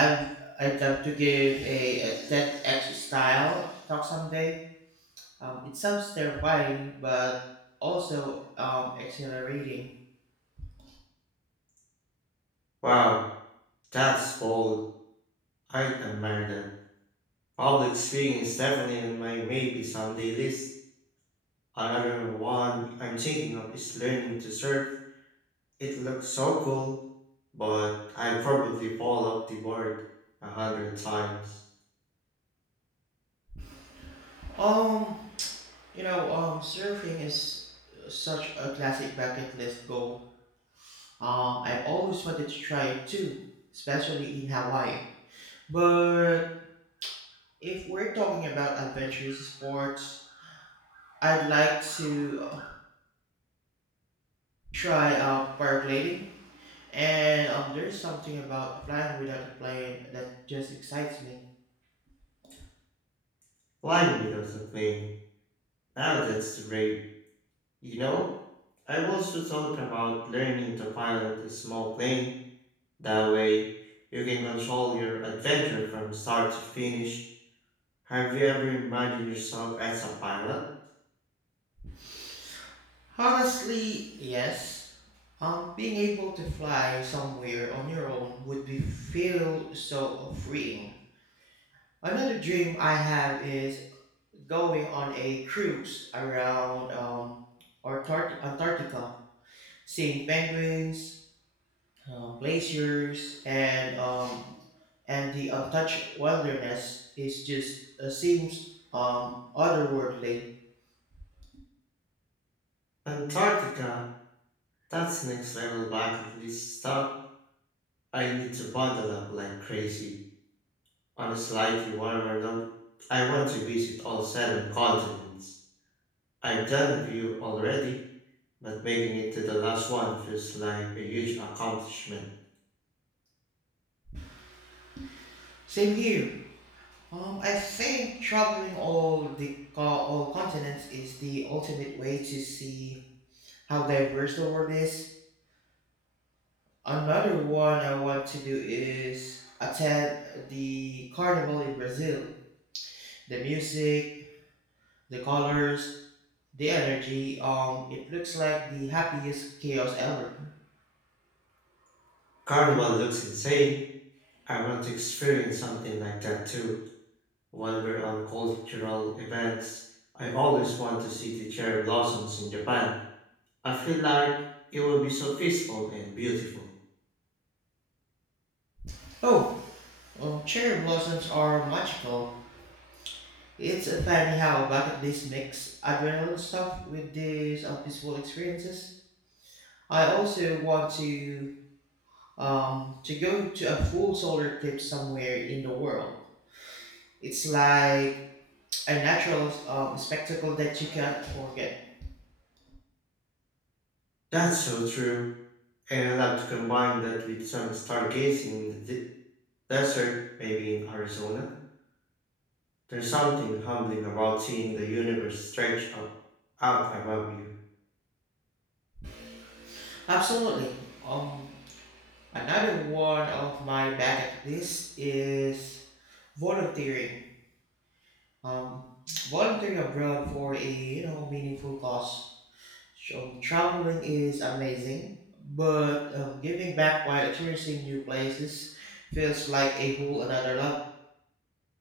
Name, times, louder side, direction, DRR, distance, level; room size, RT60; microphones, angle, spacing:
voice 1, 0.0-4.6 5.4-7.3 7.8-9.9 33.6-37.6 37.9-40.1 40.8-43.3 43.7-45.0 45.3-46.4 47.6-50.7 51.0-52.7 54.7-61.3 82.0-82.7 83.1-84.8 85.4-90.9 92.0-93.8 94.5-97.3 97.8-99.1 99.5-101.1 102.0-104.5 105.1-107.7 108.0-108.6 108.9-110.4 134.1-136.3 136.7-139.5 139.7-143.0 143.7-145.0 146.8-152.3 152.7-154.0 155.1-155.9 156.5-160.5 178.8-188.9 189.9-191.5 192.4-196.1 196.5-198.1 198.9-201.7 219.0-222.1 222.3-225.8 226.1-227.2 228.4-232.2 232.6-235.1 235.4-240.7, right 1 dB, 40° right, -3 dB, 0.4 m, -30 dB
voice 2, 12.8-13.2 13.9-14.8 15.7-16.6 17.6-20.6 21.7-24.9 25.8-27.0 27.5-29.9 30.4-31.4 63.8-65.0 66.0-67.0 67.8-68.3 68.9-72.3 73.0-73.6 74.1-77.2 78.1-80.6 113.1-114.0 114.9-117.1 118.1-120.1 121.2-122.6 123.1-125.5 126.4-128.0 128.6-132.2 162.5-163.8 164.5-166.8 167.5-169.8 170.1-172.9 173.6-174.3 174.7-176.7 204.3-205.2 205.9-209.0 209.7-211.5 212.9-216.1 216.6-217.5, right 1 dB, 10° left, -7 dB, 0.8 m, -29 dB
2.6 x 2.2 x 2.3 m, 0.73 s
head